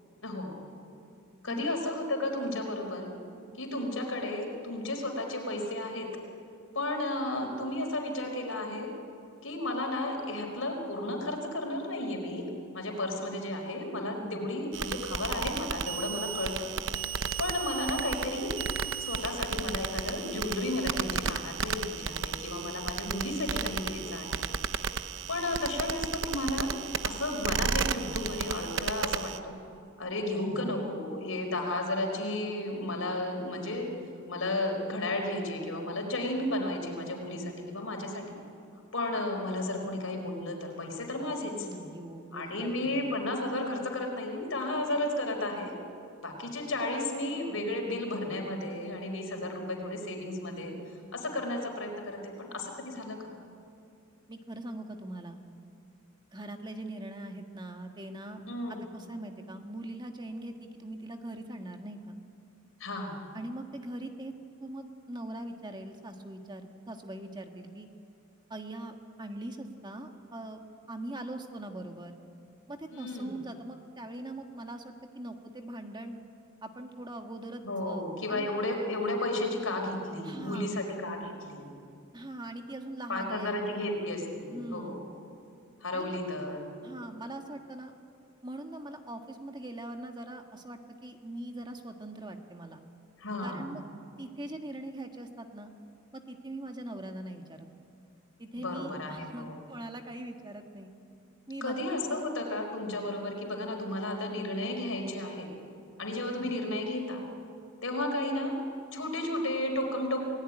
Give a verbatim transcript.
हो. कधी असं होतं का तुमच्याबरोबर, की तुमच्याकडे तुमचे स्वतःचे पैसे आहेत, पण अ, तुम्ही असा विचार केला आहे, की मला ना ह्यातला पूर्ण खर्च करणार नाहीये मी, माझ्या पर्समध्ये जे आहे, मला तेवढी म्हणजे खबर आहे मला, तेवढं मला कळतं. पण मला ना काहीतरी स्वतःसाठी मला एखादं ज्वेलरी मला घ्यायची, कानातले घ्यायचे आहे किंवा मला माझ्या मुलीसाठी काही घ्यायचं आहे. पण अ, तशा वेळेस ना तुम्हाला असं मनात एक कुठेतरी अडथळा असं वाटतो. अरे घेऊ का नको? हे दहा हजार ची मला म्हणजे मला घड्याळ घ्यायची आहे किंवा मला चैन बनवायची माझ्या मुलीसाठी किंवा माझ्यासाठी. पण अ, मला जर कोणी काही बोललं तर पैसे तर माझेच आणि मी पन्नास हजार खर्च करत नाही, दहा हजार च करत आहे. बाकीचे चाळीस मी वेगळे बिल भरण्यामध्ये आणि वीस हजार रुपये थोडे सेव्हिंग्जमध्ये असं करण्याचा प्रयत्न करते. पण असं कधी झालं का? मी खरं सांगू का तुम्हाला? घरातले जे निर्णय आहेत ना, ते ना आता हं. कसं आहे माहिती आहे का? मुलीला चैन घेतली, की तुम्ही तिला घरीच आणणार नाही का? आणि मग ते हां. घरी तेच मग नवरा विचारेल, सासू विचार सासूबाई विचारतील, की "अय्या आणलीसच का? अ, आम्ही आलो असतो ना बरोबर." मग ते तसं होऊन जातं. मग हं. त्यावेळी ना मग मला असं वाटतं, की नको ते भांडण आपण थोडं अगोदरच अ, हो किंवा आणि एवढे एवढे पैशाची का घेतली? हां. मुलीसाठी का घेतली? हां आणि ती अजून पाच लहान आहे. हजार ची घेतली असती. हो. हं. आणि मग हरवली तर? हां, मला असं वाटतं ना, म्हणून ना मला ऑफिसमध्ये गेल्यावर ना जरा असं वाटतं, की मी जरा स्वतंत्र वाटते मला. कारण मग हां. तिथे जे निर्णय घ्यायचे असतात ना, मग तिथे मी माझ्या नवऱ्याला नाही विचारत. तिथे मी बरोबर आहे. हो. कोणाला काही विचारत नाही. मी कधी बघते असं होतं का तुमच्याबरोबर, की बघा ना तुम्हाला आता निर्णय घ्यायचे आहेत आणि जेव्हा तुम्ही निर्णय घेता, तेव्हा काही ना छोटे-छोटे टोकम-टोक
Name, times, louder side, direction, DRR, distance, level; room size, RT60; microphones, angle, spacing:
voice 1, 0.2-0.5 1.4-3.1 3.6-6.1 6.7-8.9 9.4-12.5 12.7-16.7 17.4-18.5 19.0-24.5 25.3-29.5 30.0-33.9 34.3-38.4 38.9-41.7 42.3-45.7 46.2-50.7 51.1-53.2 58.5-58.8 62.8-63.2 72.9-73.4 77.6-81.7 83.1-85.0 85.8-86.7 93.2-93.7 98.6-99.6 101.6-105.5 106.0-107.2 107.8-108.5 108.9-110.3, left 1 dB, 75° left, 3 dB, 4.7 m, -33 dB
voice 2, 1.5-1.8 14.2-14.5 30.3-30.8 41.6-43.0 54.3-55.4 56.3-58.4 58.7-62.2 63.3-64.3 64.6-67.9 68.5-70.6 70.9-72.2 72.7-76.2 76.6-78.0 78.3-78.5 80.2-80.8 82.1-83.5 84.5-85.0 85.9-86.2 86.8-87.9 88.4-92.8 93.4-93.8 94.2-95.7 96.1-97.7 98.4-100.9 101.5-101.7 102.1-102.2 106.3-106.5, right 1 dB, 20° right, 5 dB, 1.6 m, -41 dB
sound 1, 14.7-29.4, right 6 dB, 65° right, 0.8 m, -34 dB
28.0 x 18.0 x 10.0 m, 2.5 s
head